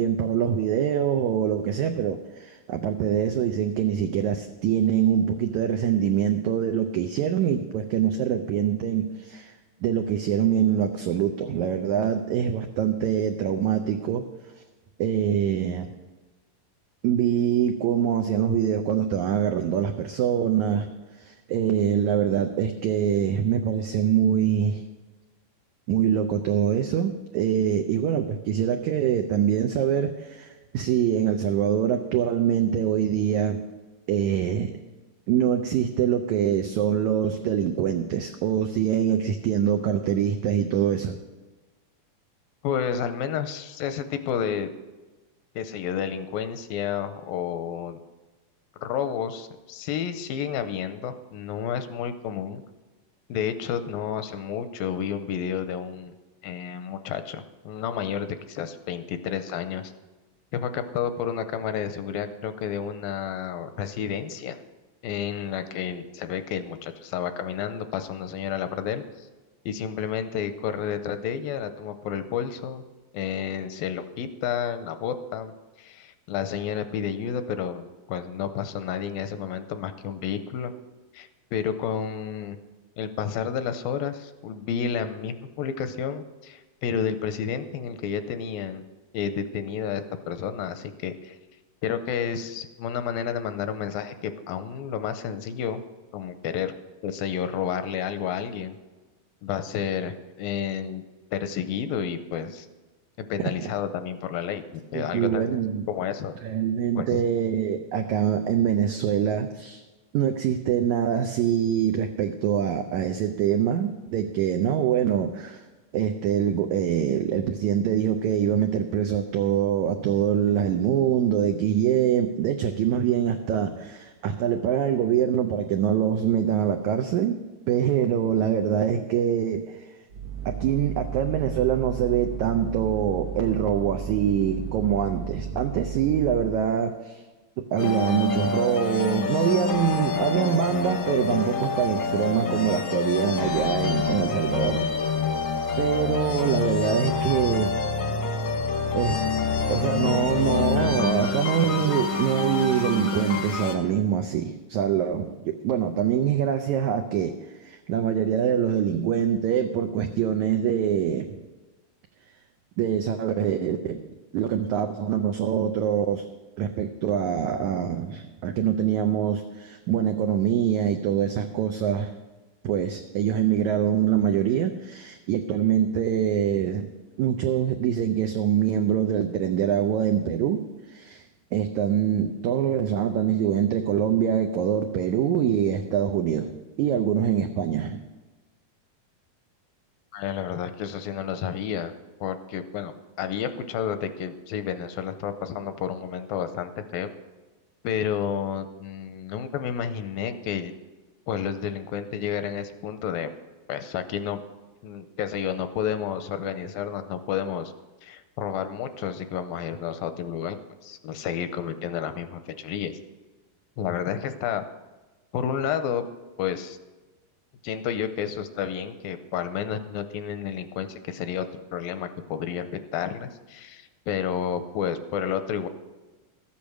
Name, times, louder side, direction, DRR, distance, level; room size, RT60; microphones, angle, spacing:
voice 1, 0.0-9.6 9.8-14.2 15.0-15.9 17.0-20.9 21.2-24.8 25.9-33.6 34.1-34.8 35.3-41.2 104.9-105.9 106.4-109.8 110.1-115.6 115.9-127.4 127.7-129.9 130.4-137.2 137.6-144.9 145.8-147.7 148.9-149.2 149.7-161.4 162.8-164.0 164.3-166.3 166.6-172.1 172.6-176.9 177.2-181.2 181.5-186.5 186.8-188.0, right 9 dB, 90° right, 6 dB, 1.6 m, -24 dB
voice 2, 42.6-44.7 45.6-48.0 48.8-52.6 53.3-56.1 56.4-59.9 60.5-64.6 65.0-69.0 69.7-72.8 73.1-75.5 75.8-80.7 81.1-82.6 83.0-88.8 89.1-91.4 91.8-95.8 96.1-96.8 97.0-98.8 99.4-101.0 101.3-102.7 103.2-105.6 105.9-106.4 107.0-107.2 190.1-191.9 192.2-197.1 197.8-200.7 201.3-203.3 203.7-204.4 204.8-207.7 208.0-213.0 213.8-214.6 215.3-216.1 216.4-216.8 217.6-225.7, left 8 dB, 85° left, 10 dB, 2.4 m, -30 dB
sound 1, 130.1-136.7, right 7 dB, 65° right, 1.6 m, -34 dB
sound 2, 137.8-153.7, left 5 dB, 65° left, 1.3 m, -27 dB
13.5 x 8.6 x 6.2 m, 1.2 s
omnidirectional pair, 4.2 m